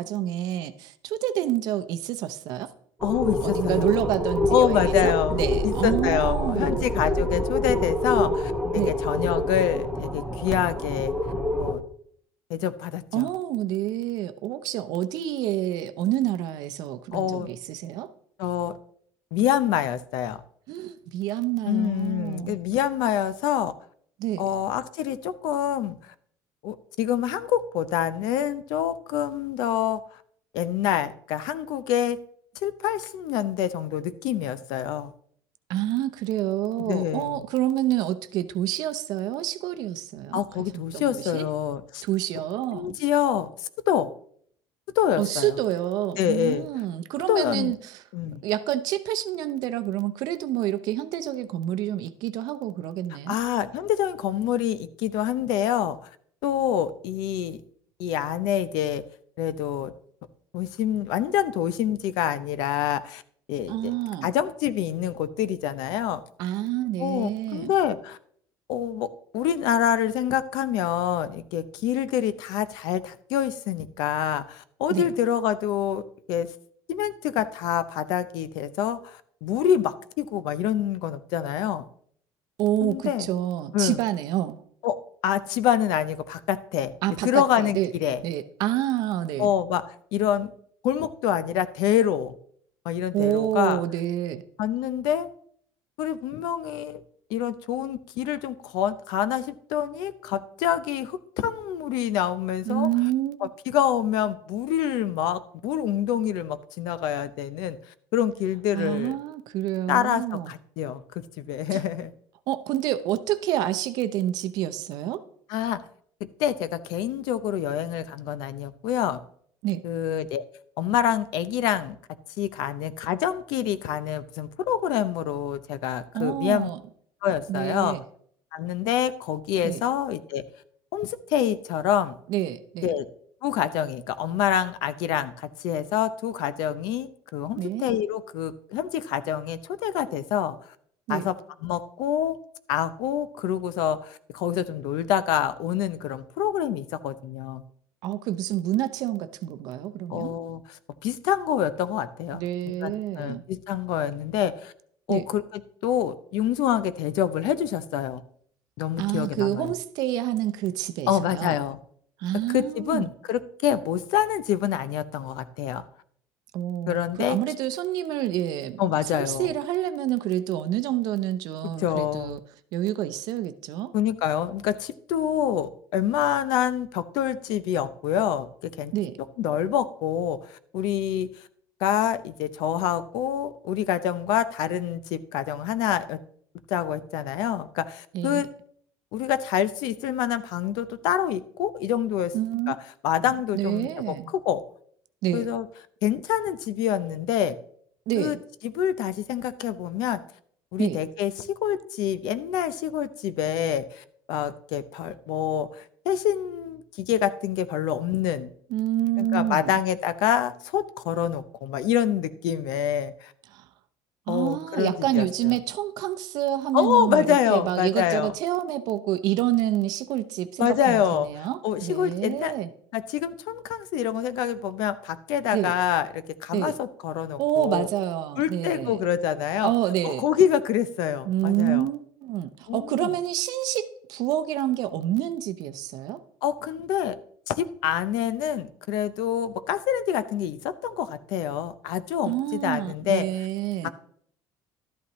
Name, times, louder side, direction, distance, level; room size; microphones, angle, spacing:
voice 1, 0.0-2.7 3.4-6.8 8.7-8.9 13.1-18.1 20.7-22.6 24.2-24.5 35.7-40.7 40.9-41.4 42.0-43.0 45.2-48.0 48.4-53.4 63.7-64.3 66.4-67.7 74.9-75.1 82.6-84.6 87.0-87.9 88.2-89.5 93.1-94.4 102.7-103.4 108.7-110.5 111.7-111.8 112.5-115.2 119.6-119.8 126.1-126.8 127.5-128.0 129.6-129.8 132.3-132.9 137.6-137.9 141.1-141.3 148.0-150.3 152.3-153.4 155.1-155.2 159.0-161.6 162.2-163.1 166.5-172.4 172.7-173.9 178.9-179.2 188.1-188.5 192.3-192.7 193.5-194.3 195.2-195.5 198.1-198.4 200.8-201.0 208.7-209.7 213.5-213.6 214.3-222.7 225.5-225.7 226.5-226.8 227.4-229.0 229.6-230.2 231.3-236.2 242.2-243.9, right 13 dB, 60° right, 0.7 m, -28 dB
voice 2, 3.0-4.0 4.5-11.1 11.6-11.8 12.5-13.2 17.1-17.5 18.4-18.7 19.3-20.4 21.7-23.7 24.4-26.0 26.6-30.0 30.5-32.2 32.6-35.1 36.8-37.4 40.3-42.0 42.7-44.1 45.0-45.6 46.2-46.7 47.3-47.7 48.1-48.4 53.3-56.0 56.4-57.6 58.0-59.0 59.4-59.9 60.5-63.2 63.5-63.9 64.2-66.2 67.0-68.2 68.7-76.0 76.3-76.5 76.9-81.8 82.8-83.3 83.7-84.0 84.8-86.9 87.2-88.2 89.4-89.8 90.1-90.5 90.8-92.3 92.8-93.8 94.6-95.3 96.0-97.0 97.3-102.9 103.7-107.8 108.1-109.1 109.9-111.0 111.4-112.1 115.5-115.8 116.4-119.2 119.8-120.4 120.8-121.9 122.4-126.7 127.2-128.0 128.5-130.4 130.9-132.2 132.8-133.1 133.4-140.6 141.1-141.3 141.6-142.4 142.7-147.6 150.1-150.6 151.0-154.7 155.1-155.4 155.8-158.2 158.8-159.7 161.1-161.8 162.5-165.8 166.9-167.4 168.8-169.5 171.8-172.4 173.9-178.9 179.4-180.4 180.7-181.3 181.8-186.2 186.7-188.5 189.1-192.3 192.7-192.8 193.0-194.2 194.5-194.6 195.3-195.7 196.0-197.6 198.2-198.4 198.6-200.2 200.7-208.5 209.2-213.3 214.3-215.5 216.7-218.3 220.6-222.5 222.9-227.9 228.4-229.7 230.0-231.9 232.7-233.1 236.4-237.2 237.5-243.3 243.8-243.9, left 10 dB, 70° left, 0.6 m, -26 dB
sound 1, 3.0-11.7, left 1 dB, ahead, 0.8 m, -26 dB
13.0 x 11.0 x 3.1 m
cardioid pair, 180°, 7 cm